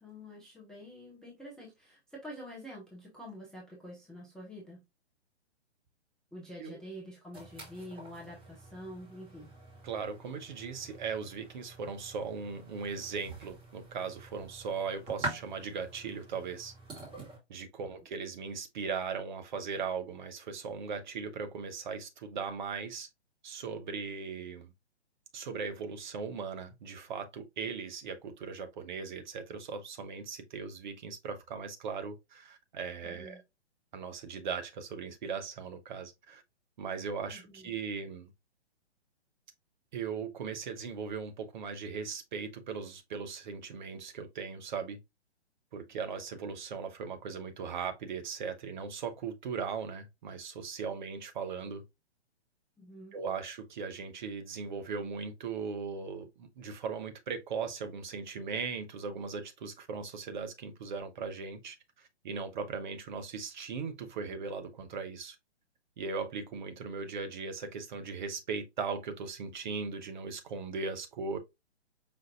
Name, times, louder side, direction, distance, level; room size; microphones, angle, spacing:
voice 1, 0.0-4.8 6.3-9.5 33.0-33.4 37.3-37.7 52.8-53.2, equal, ahead, 0.5 m, -47 dB
sound 1, 7.3-17.4, right 2 dB, 15° right, 2.6 m, -45 dB
voice 2, 9.8-16.7 17.5-23.1 23.4-24.7 25.3-33.4 33.9-36.4 36.8-38.3 39.9-45.0 45.7-51.8 53.1-65.4 66.0-71.4, right 5 dB, 40° right, 1.0 m, -38 dB
5.3 x 3.7 x 2.6 m
figure-of-eight pair, 130°, 34 cm